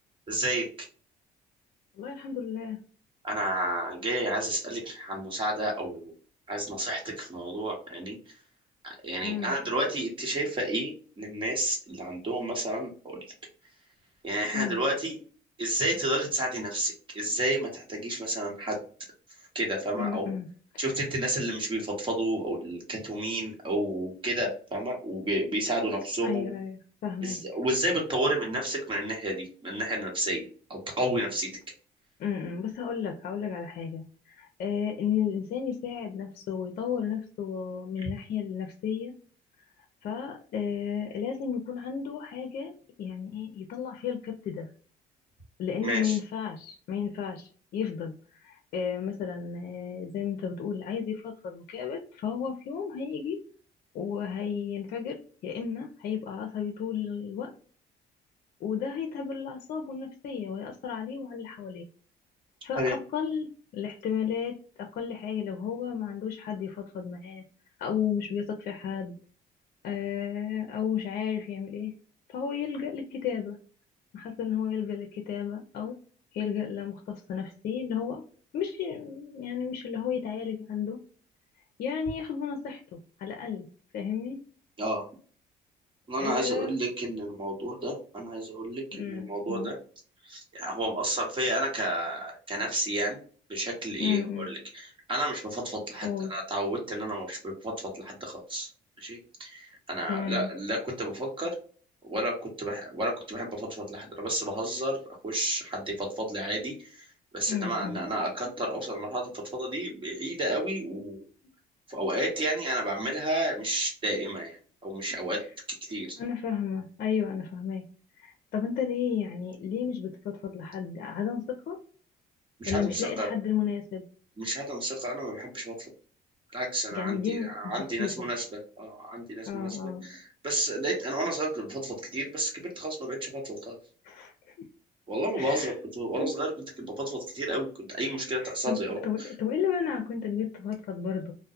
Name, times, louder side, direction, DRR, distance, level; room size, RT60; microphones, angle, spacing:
voice 1, 0.3-0.7 3.2-6.1 6.5-8.2 8.8-10.9 11.2-13.2 14.2-15.2 15.6-18.8 19.5-20.3 20.8-26.5 27.2-31.5 38.0-38.1 45.8-46.2 62.8-63.0 84.8-85.0 86.1-89.8 90.2-93.2 93.5-98.7 99.0-101.5 102.0-105.0 105.2-106.9 107.3-111.3 111.9-115.4 115.9-116.2 122.6-123.3 124.4-125.9 126.5-133.7 135.1-139.3, right 1 dB, 30° right, 0 dB, 1.1 m, -31 dB
voice 2, 2.0-2.8 9.2-9.6 14.5-14.8 20.0-20.5 20.7-20.9 25.8-27.4 32.2-39.1 39.8-42.7 43.0-44.7 45.6-53.4 53.9-57.5 58.6-61.9 62.6-63.5 63.7-67.4 67.8-69.1 69.8-71.9 72.3-73.6 74.1-76.0 76.3-78.2 78.5-81.0 81.8-83.7 83.9-84.4 86.2-86.7 88.9-89.7 94.0-94.5 96.0-96.3 100.1-100.5 107.5-108.0 116.2-117.8 118.2-121.8 122.7-124.0 126.9-128.3 129.5-130.0 134.0-134.5 135.4-135.7 136.1-136.3 138.4-141.3, left 7 dB, 60° left, 3 dB, 0.5 m, -33 dB
2.2 x 2.1 x 2.6 m, 0.42 s
cardioid pair, 110°, 17 cm